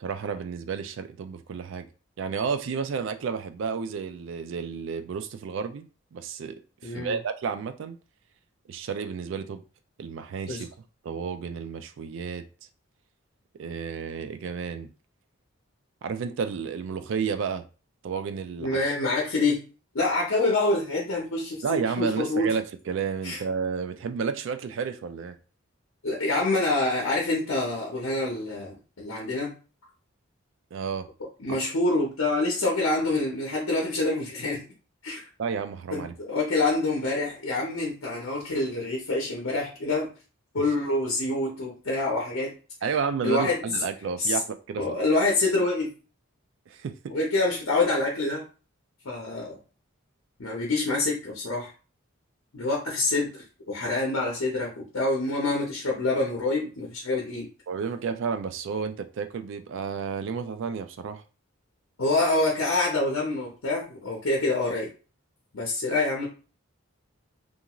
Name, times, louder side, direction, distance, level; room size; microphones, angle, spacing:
voice 1, 0.0-1.9 2.2-8.0 8.7-9.6 10.0-10.7 11.0-12.4 13.6-14.9 16.0-17.6 18.0-18.8 21.6-25.4 30.7-31.1 31.5-31.6 35.4-36.1 42.8-45.0 46.7-47.1 57.7-61.2, right 6 dB, 65° right, 0.3 m, -31 dB
voice 2, 6.8-7.2 10.5-10.6 18.6-19.6 19.9-22.5 23.2-23.4 26.0-29.5 31.4-34.6 35.0-35.2 35.9-40.1 40.5-42.5 43.2-43.6 44.2-44.4 44.8-45.9 47.1-48.4 49.0-49.6 50.4-51.7 52.5-57.5 62.0-64.9 65.5-66.3, left 2 dB, 75° left, 0.7 m, -26 dB
2.5 x 2.3 x 2.9 m
head